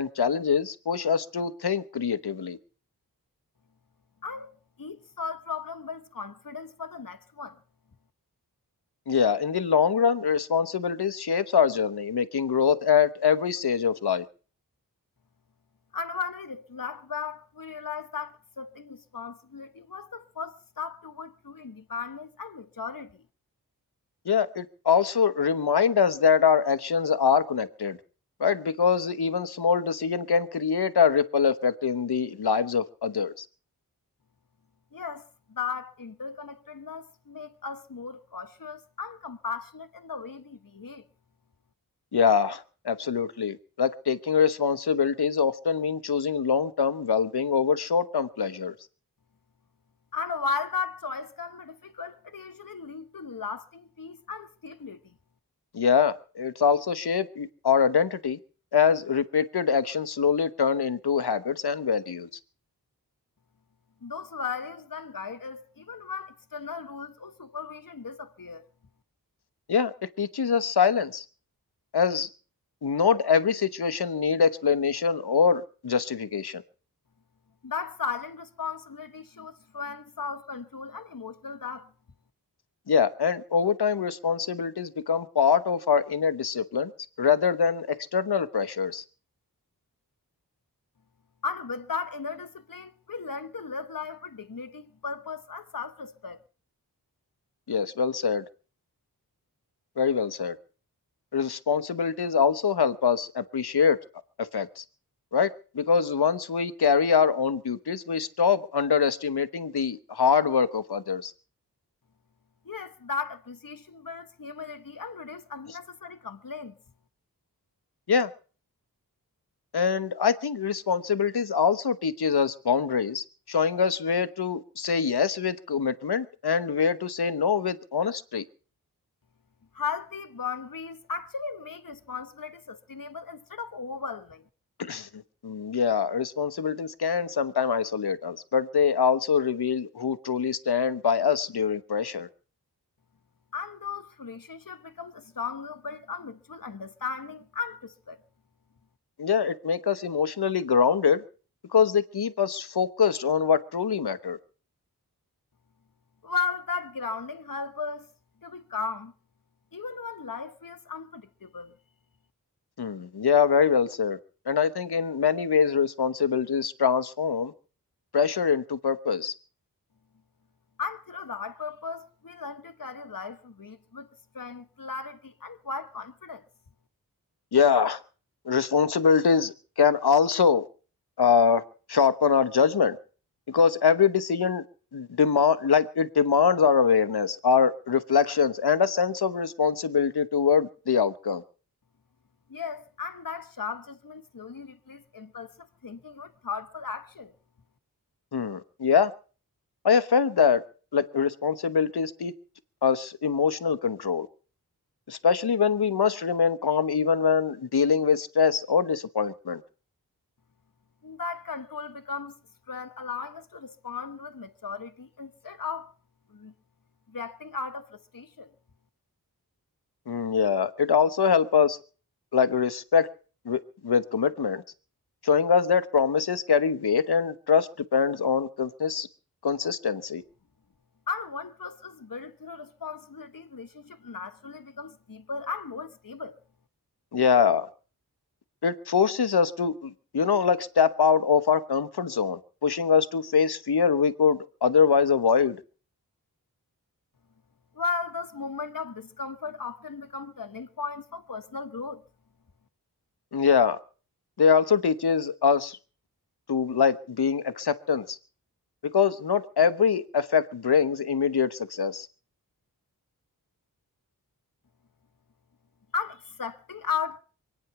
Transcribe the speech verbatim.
And challenges push us to think creatively. And each solved problem builds confidence for the next one. Yeah, in the long run, responsibilities shapes our journey, making growth at every stage of life. And when we reflect back, we realize that accepting responsibility was the first step toward true independence and maturity. Yeah, it also remind us that our actions are connected, right? Because even small decision can create a ripple effect in the lives of others. Yes, that interconnectedness makes us more cautious and compassionate in the way we behave. Yeah, absolutely. Like taking responsibilities often mean choosing long-term well-being over short-term pleasures. And while that choice can be difficult, it usually leads to lasting peace and stability. Yeah, it's also shape our identity as repeated actions slowly turn into habits and values. Those values then guide us even when external rules or supervision disappear. Yeah, it teaches us silence as not every situation need explanation or justification. That silent responsibility shows strength, self control, and emotional depth. Yeah, and over time responsibilities become part of our inner disciplines rather than external pressures. And with that inner discipline, we learn to live life with dignity, purpose, and self respect. Yes, well said. Very well said. Responsibilities also help us appreciate effects, right? Because once we carry our own duties, we stop underestimating the hard work of others. Yes, that appreciation builds humility and reduces unnecessary complaints. Yeah, and I think responsibilities also teaches us boundaries, showing us where to say yes with commitment and where to say no with honesty. Healthy boundaries actually make responsibility sustainable instead of overwhelming. Mm, yeah, responsibilities can sometimes isolate us, but they also reveal who truly stand by us during pressure. And those relationship becomes stronger built on mutual understanding and respect. Yeah, it makes us emotionally grounded because they keep us focused on what truly matters. Well, that grounding helps us to be calm even when life feels unpredictable. Hmm. Yeah, very well said. And I think in many ways, responsibilities transform pressure into purpose. And through that purpose, we learn to carry life weight with strength, clarity, and quiet confidence. Yeah, responsibilities can also uh, sharpen our judgment because every decision demand like it demands our awareness, our reflections, and a sense of responsibility toward the outcome. Yes, and that sharp judgment slowly replaces impulsive thinking with thoughtful action. Hmm. Yeah, I have felt that like responsibilities teach us emotional control, especially when we must remain calm even when dealing with stress or disappointment. That control becomes strength, allowing us to respond with maturity instead of re- reacting out of frustration. Mm, yeah, it also helps us like respect with, with commitments, showing us that promises carry weight and trust depends on consist- consistency. And when trust is built through responsibility, relationship naturally becomes deeper and more stable. Yeah, it forces us to, you know, like step out of our comfort zone, pushing us to face fear we could otherwise avoid. Well, this moment of discomfort often become turning points for personal growth. Yeah, they also teaches us to like being acceptance because not every effect brings immediate success. And accepting out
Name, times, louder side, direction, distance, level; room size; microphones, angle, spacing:
voice 1, 0.0-2.6 9.1-14.2 24.3-28.0 28.4-33.5 42.1-48.7 55.7-58.4 58.7-62.3 69.7-71.2 71.9-72.3 72.8-76.6 82.9-86.9 87.2-89.0 97.7-98.4 100.0-100.5 101.3-104.0 104.4-104.8 105.3-111.3 118.1-118.3 119.7-128.4 134.8-135.1 135.4-142.3 149.2-151.2 151.7-154.4 162.8-164.2 164.5-167.5 168.1-169.3 177.5-178.0 178.5-180.7 181.2-181.6 181.9-183.0 183.5-184.6 184.9-191.4 198.3-199.1 199.8-200.6 200.9-202.3 202.8-204.3 205.1-209.6 220.1-221.8 222.3-223.1 223.4-224.6 225.2-229.1 229.4-230.2 237.1-237.7 238.6-245.6 253.3-253.8 254.4-255.8 256.5-258.2 258.9-262.1, left 6 dB, 75° left, 1.1 m, -23 dB
voice 2, 4.8-7.6 15.9-23.2 34.9-41.0 50.1-55.2 64.0-68.7 77.6-81.9 91.4-96.4 112.6-116.8 129.7-134.4 143.5-148.2 156.2-158.1 158.4-159.1 159.7-161.8 170.8-174.1 174.3-176.4 192.5-197.3 211.0-212.4 212.7-215.9 216.3-216.5 217.1-218.5 231.1-236.4 247.7-252.0 265.9-267.2, left 5 dB, 55° left, 1.3 m, -36 dB
24.0 x 9.4 x 5.9 m
wide cardioid pair, 50°, 39 cm